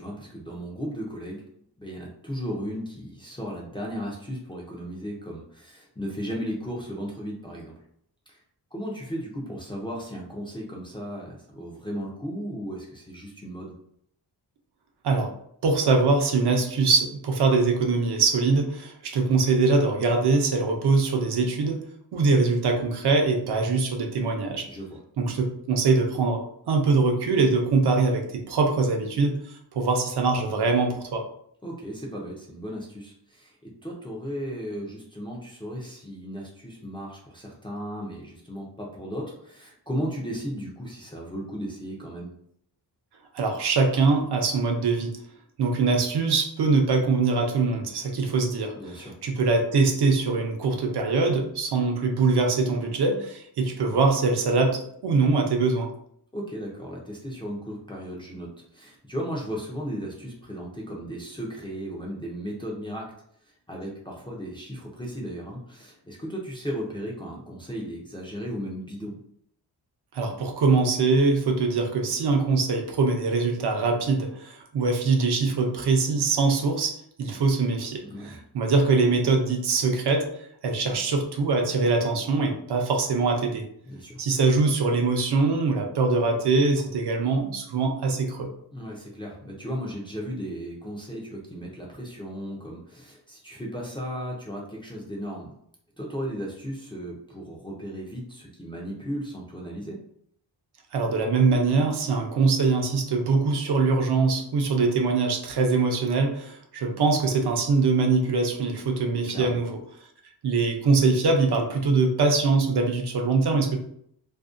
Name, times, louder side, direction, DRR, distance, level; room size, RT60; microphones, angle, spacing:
voice 1, 0.0-1.4 1.8-7.7 8.3-8.4 8.7-13.7 24.6-25.0 31.6-42.3 48.8-49.2 56.3-63.1 63.7-69.2 78.0-78.4 83.9-84.2 88.7-95.5 96.0-100.0 109.3-109.6, equal, 15° left, -3 dB, 0.3 m, -35 dB
voice 2, 15.6-21.8 22.1-24.7 25.2-29.4 29.7-31.2 43.3-45.1 45.6-55.9 70.1-76.9 77.2-80.3 80.6-83.7 84.2-88.5 100.9-109.8 110.4-113.8, right 4 dB, 70° right, 3 dB, 0.5 m, -23 dB
2.5 x 2.1 x 2.4 m, 0.69 s
wide cardioid pair, 155°, 42 cm